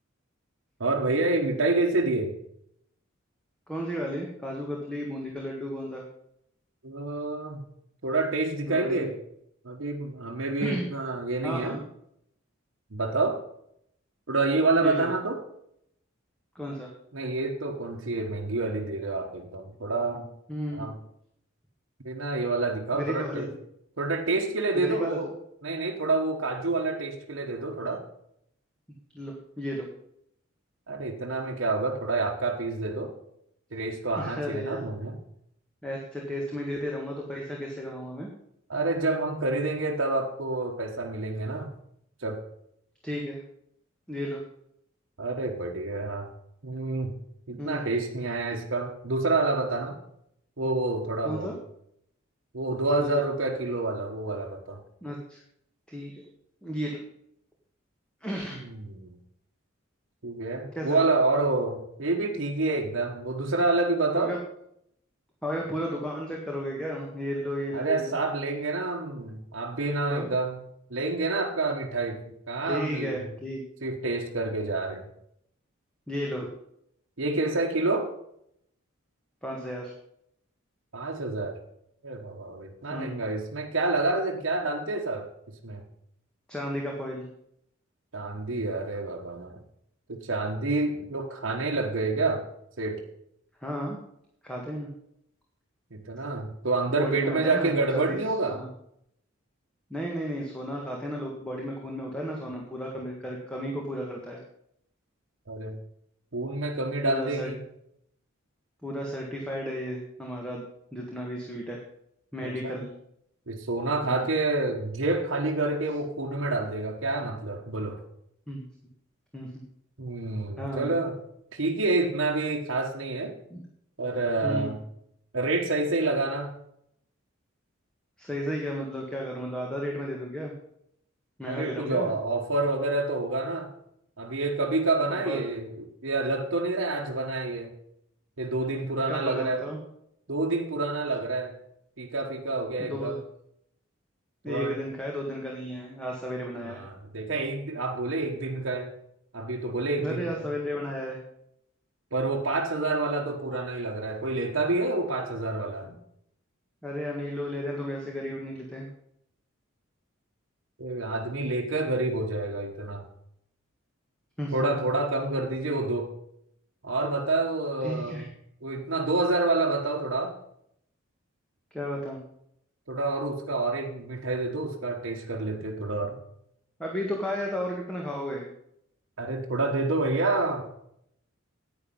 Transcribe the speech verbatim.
और भैया ये मिठाई कैसे दिए? कौन सी वाली? काजू कतली, बूंदी का लड्डू, कौन सा? अ, थोड़ा टेस्ट थोड़ा दिखाएंगे। सा। अभी हमें भी उतना ये नहीं हाँ है। हाँ। बताओ, थोड़ा ये वाला ये लो। बताना तो। कौन सा? नहीं, ये तो कौन सी है, महंगी वाली दे रहे हो आप एकदम थोड़ा। हम्म। हाँ, बिना ये वाला दिखाओ थोड़ा गरीब टे, वाली। थोड़ा टेस्ट के लिए दे दो गरीब वाला वो। दो। नहीं नहीं, थोड़ा वो काजू वाला टेस्ट के लिए दे दो थोड़ा। लो, ये लो। अरे इतना में क्या होगा, थोड़ा आपका पीस दे दो। टेस्ट तो आना चाहिए अरे ना यार, मुंह में। ऐसे टेस्ट में देते रहूंगा तो पैसा कैसे कमाऊंगा मैं? अरे जब हम खरीदेंगे तब आपको पैसा मिलेंगे ना, जब। ठीक है, ये लो। अरे बढ़िया। हम्म इतना हम्म। टेस्ट नहीं आया इसका। दूसरा वाला बताना। वो वो थोड़ा कौन वो सा? वो दो कौन हजार सा? रुपया किलो वाला, वो वाला बताओ। अच्छा, ठीक है, ये लो। हम्म, ठीक है। वो कैसा है? वाला और वो ये भी ठीक ही है एकदम। वो दूसरा वाला भी हो बताओ। गया? हो गया? पूरा दुकान चेक करोगे क्या? ये लो, ये लो, अरे ये लो। साहब लेंगे ना हम, आप भी ना हाँ, एकदम लेंगे ना आपका मिठाई। कहाँ हम ठीक है, ठीक। सिर्फ टेस्ट करके जा रहे हैं। ये लो। ये कैसा है किलो? पाँच हजार। पाँच हजार? अरे बाबा, इतना हम्म। महंगा! इसमें क्या लगा, क्या डालते हैं सर इसमें? चांदी का फॉइल। चांदी? अरे बाबा, तो चांदी लोग खाने लग गए क्या सेठ? हाँ, खाते हैं। इतना तो अंदर बॉडी में पेट में होता है जाके ना गड़बड़ चांदी, नहीं होगा? सोना। नहीं नहीं नहीं, सोना खाते हैं ना लोग, बॉडी में खून में होता है ना सोना, पूरा कमी कर, कमी को पूरा करता है। अरे खून में कमी डाल पूरा देगी? सर पूरा सर्टिफाइड है ये हमारा, जितना भी स्वीट है, अच्छा, मेडिकल। ये सोना खा के जेब खाली करके वो खून में डाल देगा क्या, मतलब बोलो? हम्म। हम्म। हम्म चलो, हाँ। ठीक ही है, इतना भी खास नहीं है। पर हम्म। रेट सही से ही लगाना। सही सही क्या मतलब? क्या करूँ मतलब, आधा रेट में दे दूँ क्या? महंगा अरे दे रहा हूँ कुछ क्या मैं? ऑफर वगैरह तो होगा ना। अभी ये कभी का बना है ऑफर? ये? ये लग तो नहीं रहा है आज बना है ये। ये दो दिन पुराना कब लग बना रहा है। बताओ? दो दिन पुराना लग रहा है। फीका फीका हो गया दो एकदम। एक दिन और का है, दो दिन का नहीं है, आज सवेरे बनाया है। हाँ, देखा, एक दिन आप बोले एक दिन का है। अभी तो बोले एक दिन अरे, का आज है। सवेरे बनाया है। पर वो पांच हजार वाला तो पुराना ही लग रहा है। कोई लेता भी है वो पांच हजार वाला? अरे, अमीर लोग लेते हैं तो वैसे गरीब नहीं लेते। ये आदमी लेकर गरीब हो जाएगा इतना। थोड़ा थोड़ा कम कर दीजिए वो दो। और बताओ ठीक है। अ, वो इतना दो हजार वाला बताओ थोड़ा। क्या बताऊं? थोड़ा और उसका और एक मिठाई दे दो, उसका टेस्ट कर लेते हैं थोड़ा और। अभी तो खाया था, और कितना खाओगे? अरे थोड़ा दे दो भैया।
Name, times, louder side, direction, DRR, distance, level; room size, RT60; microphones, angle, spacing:
voice 1, 0.8-2.3 6.8-7.6 8.0-9.1 9.6-11.8 12.9-13.4 14.3-15.4 17.1-20.2 20.7-21.0 22.0-23.5 24.0-25.3 25.6-28.0 30.9-33.1 33.7-35.2 38.7-41.7 42.2-42.4 45.2-46.3 46.6-47.1 47.5-50.0 50.6-51.5 52.5-54.8 58.5-59.1 60.2-64.3 67.7-70.6 70.9-72.2 72.5-73.3 73.8-75.1 77.2-78.1 80.9-81.6 82.0-85.3 85.6-85.8 88.1-89.6 90.1-92.4 92.8-93.0 96.0-98.6 105.5-105.8 106.3-107.6 112.4-112.8 113.5-118.0 120.0-121.2 121.5-123.3 124.0-124.8 125.3-126.5 131.5-133.7 134.2-137.7 138.4-139.6 140.3-141.5 142.0-143.2 144.5-144.8 146.6-148.9 149.3-150.4 152.1-156.0 160.8-163.1 164.5-166.1 166.8-168.3 168.6-170.3 172.9-176.2 179.2-180.7, right 2 dB, 75° right, 0 dB, 1.3 m, -28 dB
voice 2, 3.7-6.0 8.6-9.0 10.6-10.8 11.4-11.8 14.8-15.1 16.5-16.9 20.5-20.9 22.9-23.6 24.7-25.2 29.1-29.9 34.1-34.9 35.8-38.3 43.0-43.4 44.1-44.4 47.6-47.8 51.2-51.5 53.0-53.2 55.0-55.4 55.9-56.2 56.6-57.0 58.2-58.6 60.7-61.0 64.1-64.4 65.4-68.2 70.1-70.3 72.7-73.6 76.1-76.5 79.4-79.9 82.9-83.2 86.5-87.3 93.6-94.0 94.4-94.9 96.9-98.2 98.5-98.7 99.9-104.4 107.0-107.5 108.8-111.8 112.3-112.9 114.0-114.3 118.5-118.6 119.3-119.5 120.6-121.0 123.5-123.6 124.4-124.7 128.2-130.5 131.4-132.1 135.1-135.4 139.1-139.8 142.8-143.2 144.4-146.8 150.0-151.2 156.8-158.9 164.4-164.7 165.6-165.8 167.8-168.3 171.7-172.2 176.8-178.4, equal, 5° left, -2 dB, 1.7 m, -33 dB
10.0 x 9.1 x 5.4 m, 0.73 s
head